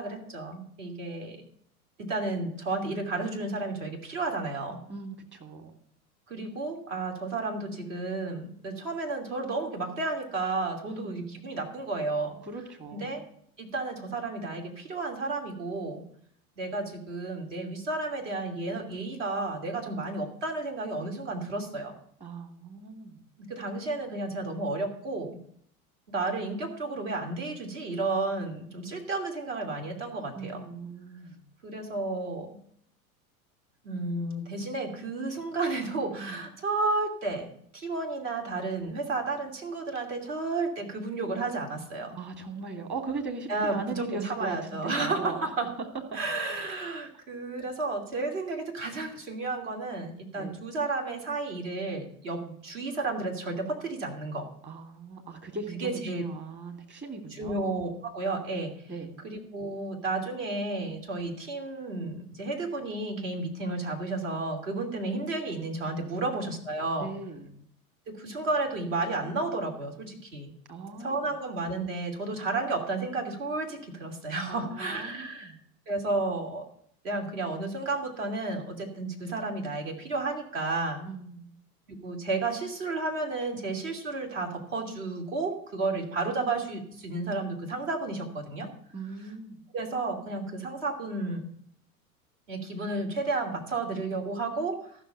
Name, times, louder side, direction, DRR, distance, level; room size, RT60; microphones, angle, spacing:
voice 1, 0.0-1.4 2.0-4.8 6.3-12.4 12.9-13.2 13.6-16.0 16.6-21.9 23.4-25.4 26.1-30.6 31.6-32.6 33.8-42.2 43.5-45.7 46.1-54.5 55.8-56.2 57.3-58.8 59.2-67.1 68.1-70.5 70.9-75.6 75.9-76.7 77.0-81.1 81.9-88.7 89.7-91.5 92.5-95.0, right 3 dB, 60° right, 3 dB, 3.0 m, -32 dB
voice 2, 4.9-5.7 10.9-11.4 12.4-13.2 22.2-23.2 30.3-31.5 36.2-36.4 42.1-45.4 50.3-50.6 52.4-52.6 54.6-57.7 58.9-59.1 66.1-66.3 67.0-67.6 70.7-71.3 74.5-75.6 81.1-81.5 88.9-89.6, right 3 dB, 25° right, 4 dB, 2.7 m, -39 dB
14.0 x 6.4 x 6.7 m, 0.65 s
figure-of-eight pair, 80°, 43 cm